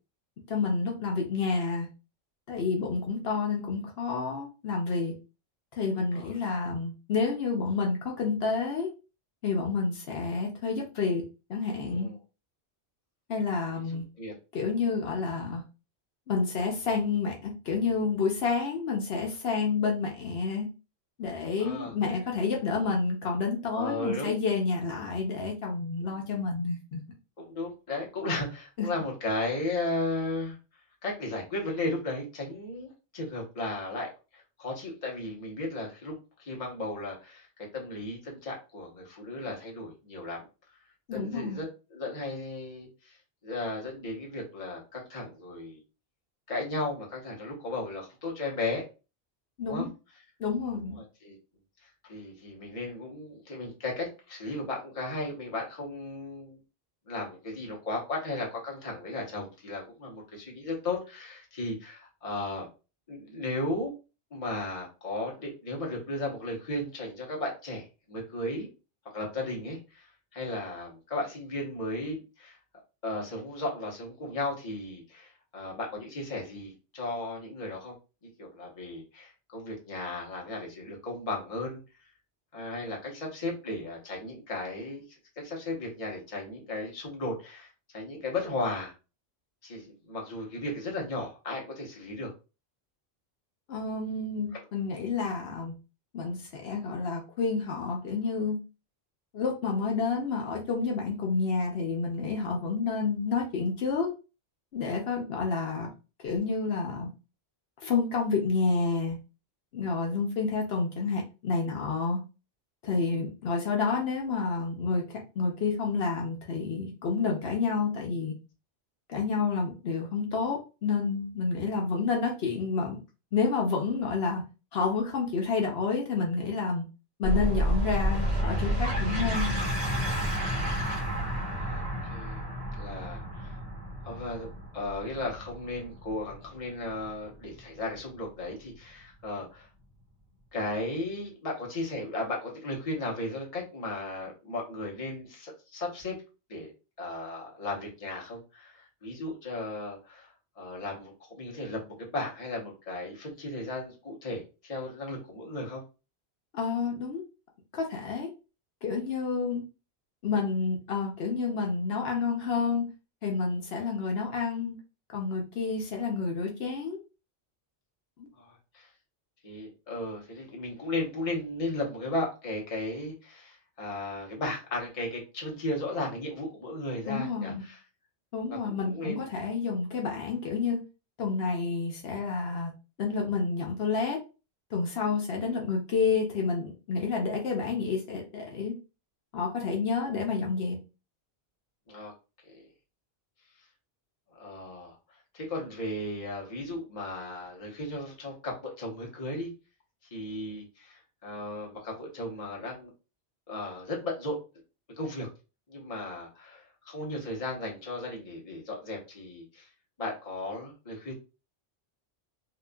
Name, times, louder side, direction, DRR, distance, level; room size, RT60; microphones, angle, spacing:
voice 1, 0.5-1.9 2.5-5.1 5.7-8.9 9.4-11.2 11.5-12.1 13.3-14.0 14.5-15.6 16.3-20.7 21.2-27.0 28.8-28.9 41.1-41.6 49.6-49.9 50.4-51.0 93.7-95.8 96.1-98.6 99.3-104.1 104.7-105.9 106.2-107.1 107.8-109.2 109.7-112.2 112.8-115.0 115.4-118.3 119.1-123.0 123.3-124.4 124.7-126.8 127.2-129.6 156.5-157.2 157.7-158.3 158.8-159.6 160.2-162.9 163.2-164.7 165.1-167.0 168.2-168.3 177.1-177.6 178.3-180.8 181.2-182.7 183.0-184.2 184.7-188.8 189.3-190.8, left 4 dB, 75° left, 0 dB, 0.9 m, -29 dB
voice 2, 5.9-6.3 11.8-12.1 13.7-14.3 21.6-22.2 23.7-24.3 27.4-30.6 31.0-37.5 37.7-40.4 40.7-40.8 41.1-43.2 43.4-45.8 46.5-48.8 49.7-49.9 50.9-51.4 51.8-56.6 57.1-62.7 63.1-63.9 64.3-68.7 69.1-72.6 73.0-77.9 78.4-82.1 82.5-85.0 85.4-88.9 89.6-92.3 112.9-113.1 131.5-132.4 132.8-133.6 134.1-134.5 134.7-139.7 140.5-146.2 146.5-146.7 147.0-155.8 168.3-168.9 169.4-177.8 178.5-178.6 178.8-179.3 185.4-185.7 191.9-192.1 192.4-192.6 194.4-199.5 200.1-202.9 203.5-204.4 205.0-205.3 205.7-209.7 210.0-211.1, left 2 dB, 35° left, -1 dB, 0.9 m, -35 dB
sound 1, 127.2-138.3, equal, 45° right, 1.1 m, -31 dB
2.8 x 2.4 x 2.2 m, 0.31 s
omnidirectional pair, 1.1 m